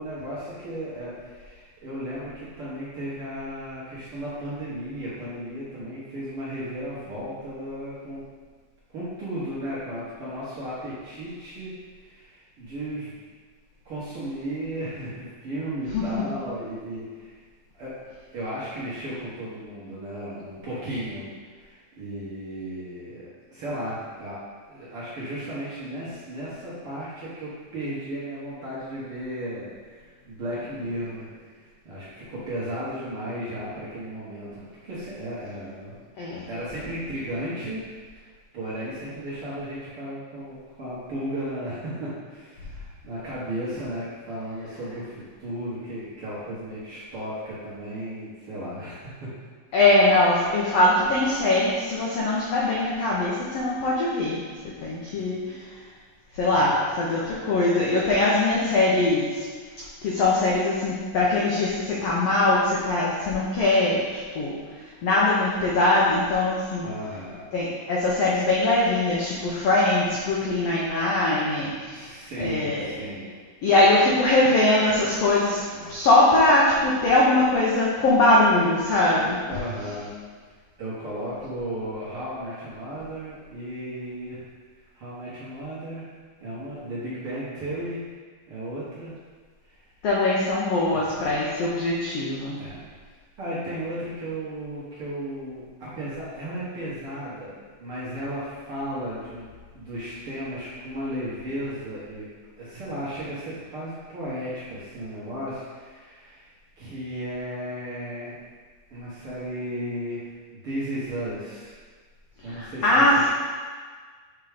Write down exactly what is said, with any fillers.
O negócio é que é, eu lembro que também teve a questão da pandemia. A pandemia também fez uma reviravolta com, com tudo, né? Com, com o nosso apetite de consumir filmes e tal. E, é, eu acho que mexeu com todo mundo, né? Um pouquinho. E, sei lá, acho que justamente nessa, nessa parte é que eu perdi a minha vontade de ver Black Mirror. Acho que ficou pesado demais já para aquele momento. Porque era, era sempre intrigante, porém sempre deixava a gente com, com, com a pulga na, na cabeça, né? Falando sobre o futuro, que, que é uma coisa meio distópica também, sei lá. É, não, de fato tem série que se você não estiver bem na cabeça, você não pode ver. Você tem que, sei lá, fazer outra coisa. Eu tenho as minhas séries, que são séries assim, para aqueles dias que você tá mal, que você, tá, você não quer, tipo, nada muito pesado, então assim, tem essas séries bem levinhas, tipo Friends, Brooklyn Nine-Nine. Sim, é, sim. E aí eu fico revendo essas coisas só pra, tipo, ter alguma coisa com barulho, sabe? Eu coloco How I Met Your Mother e How I Met Your Mother é uma, The Big Bang Theory é outra. Também são boas para esse objetivo. É. Ah, e tem outra que eu, que eu apesar, ela é pesada, mas ela fala de, dos temas com uma leveza, e, sei lá, chega a ser quase poético assim, o negócio, que é uma série This Is Us. Eu não sei se ah!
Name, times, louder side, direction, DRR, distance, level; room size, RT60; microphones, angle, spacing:
voice 1, 0.0-8.2 8.9-13.2 13.9-17.4 17.7-18.0 18.3-24.4 24.7-36.0 36.4-37.8 38.1-49.3 66.8-67.4 71.9-73.3 75.7-76.0 79.5-80.1 80.8-84.5 84.8-86.1 86.4-88.0 88.5-89.1 89.6-89.8 90.9-91.0 92.6-92.8 93.4-99.4 99.7-102.2 102.6-108.4 108.9-111.7 112.4-113.3, right 1 dB, 55° right, -9 dB, 1.6 m, -35 dB
voice 2, 36.2-36.5 49.7-55.8 56.3-59.4 60.0-66.9 67.5-72.9 73.6-79.4 90.0-92.6 112.4-113.3, left 2 dB, 75° left, -5 dB, 1.4 m, -22 dB
5.9 x 4.7 x 5.0 m, 1.6 s
omnidirectional pair, 4.0 m